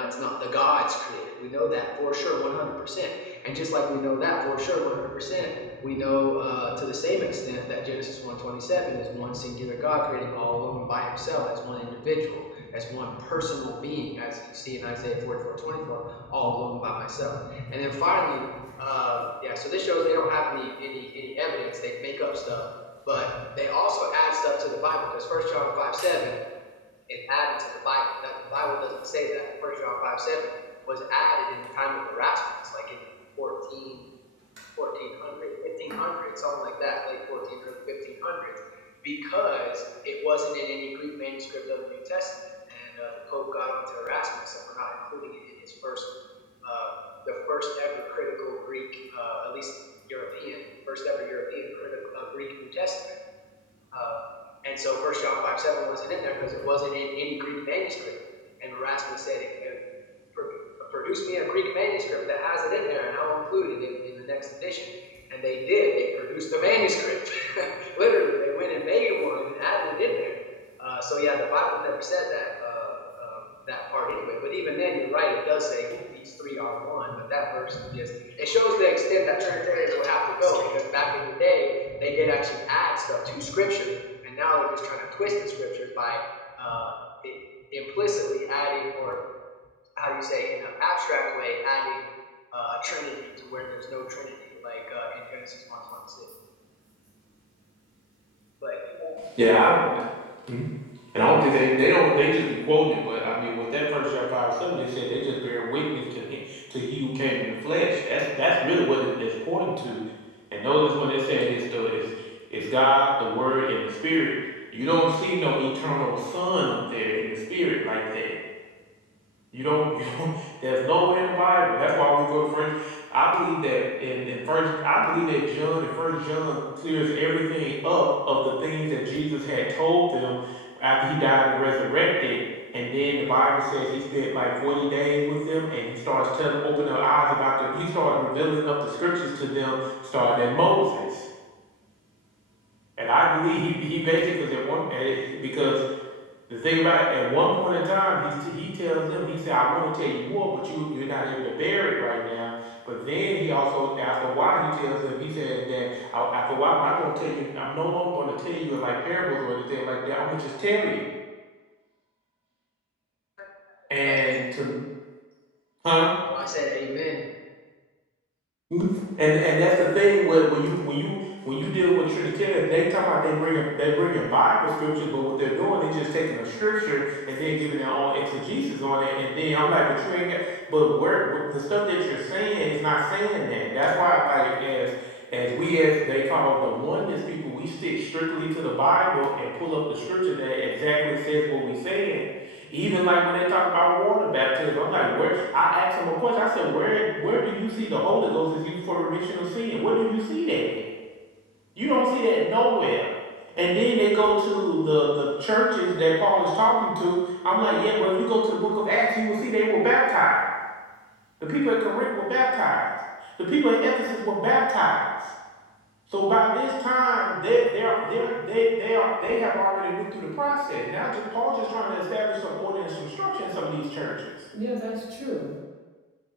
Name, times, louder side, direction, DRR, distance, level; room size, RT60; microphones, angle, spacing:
voice 1, 0.0-22.6 23.1-26.3 27.1-30.5 30.9-32.4 32.7-33.0 33.4-34.0 34.8-37.8 38.0-38.5 39.0-42.3 42.7-45.3 45.8-46.0 46.6-46.9 47.3-48.8 49.1-49.7 50.1-50.6 50.9-52.9 53.9-54.1 54.6-58.2 58.6-59.8 60.4-60.5 60.9-70.4 70.8-75.9 76.1-83.9 84.2-86.2 86.6-86.9 87.2-87.4 87.7-89.2 90.0-92.1 92.5-96.3 98.6-99.2 163.4-163.5 164.0-164.2 166.2-167.2, left 2 dB, 50° left, 1 dB, 0.5 m, -28 dB
voice 2, 99.4-100.0 100.5-100.7 101.1-110.0 110.5-114.4 114.7-118.4 119.5-132.4 132.7-141.2 143.0-146.0 146.5-161.1 163.9-164.8 165.8-166.1 168.7-171.2 171.4-200.9 201.8-203.1 203.6-210.5 211.4-212.9 213.4-215.1 216.1-224.3, equal, 30° right, -4 dB, 0.6 m, -24 dB
voice 3, 224.5-225.6, equal, 70° right, -7 dB, 1.4 m, -32 dB
4.4 x 2.9 x 2.4 m, 1.3 s
head